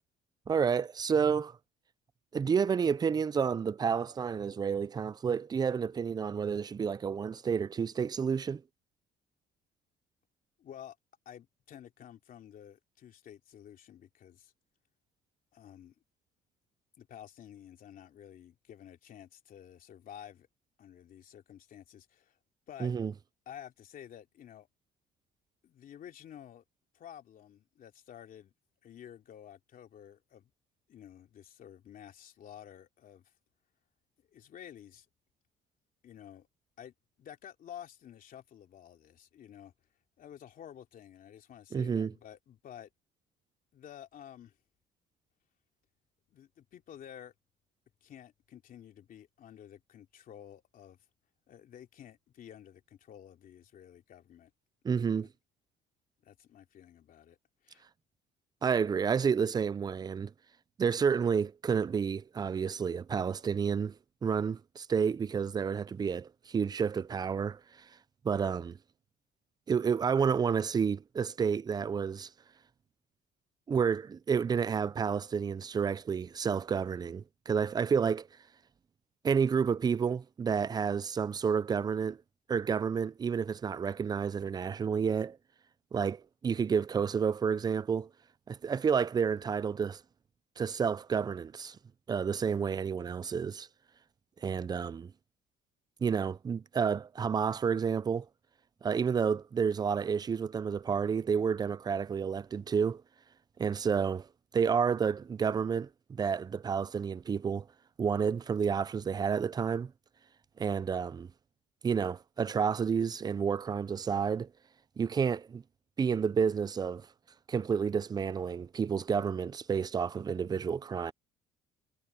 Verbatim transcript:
All right. So, uh, do you have any opinions on the Palestine and Israeli conflict? Do you have an opinion on whether there should be like a one state or two state solution? Well, I tend to come from the two-state solution because um, the Palestinians are not really given a chance to survive under these circumstances. But Hmm. I have to say that, you know, the original problem that started a year ago, October, of, you know, this sort of mass slaughter of Israelis, you know, I that got lost in the shuffle of all this, you know. That was a horrible thing, and I just want to say that. Hmm. But but the um the, the people there can't continue to be under the control of uh, they can't be under the control of the Israeli government. Hmm. That's my feeling about it. I agree. I see it the same way, and there certainly couldn't be obviously a Palestinian run state because there would have to be a huge shift of power. But um, it, it, I wouldn't want to see a state that was where it didn't have Palestinians directly self-governing because I, I feel like any group of people that has some sort of government or government, even if it's not recognized internationally yet, like you could give Kosovo, for example, I, th I feel like they're entitled to to self-governance uh, the same way anyone else is. And um, you know, uh, Hamas, for example, uh, even though there's a lot of issues with them as a party, they were democratically elected too. And so they are the government that the Palestinian people wanted from the options they had at the time. And um, you know, atrocities and war crimes aside, you can't be in the business of completely dismantling people's governments based off of individual crime.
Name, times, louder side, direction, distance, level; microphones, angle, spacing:
voice 1, 0.5-1.6 2.3-8.6 22.8-23.1 41.7-42.1 54.8-55.3 58.6-60.3 60.8-63.9 64.2-67.6 68.2-68.8 69.7-72.3 73.7-78.3 79.2-82.2 82.5-85.4 85.9-88.1 88.5-90.0 90.6-91.8 92.1-93.7 94.4-95.1 96.0-98.3 98.8-103.0 103.6-104.3 104.5-107.7 108.0-109.9 110.6-111.3 111.8-114.5 115.0-115.6 116.0-117.1 117.5-121.1, right 6 dB, 25° right, 0.4 m, -30 dB
voice 2, 10.6-11.0 11.2-14.5 15.5-15.9 17.0-20.5 20.8-22.4 22.7-22.9 23.5-24.7 25.6-26.6 26.9-28.5 28.8-30.5 30.9-33.2 34.3-35.0 36.0-36.5 36.8-39.7 40.2-42.9 43.7-44.5 46.3-47.3 48.0-51.0 51.5-54.5 55.2-55.3 56.2-57.4 57.6-57.8, left 10 dB, 55° left, 3.1 m, -51 dB
cardioid pair, 110°, 17 cm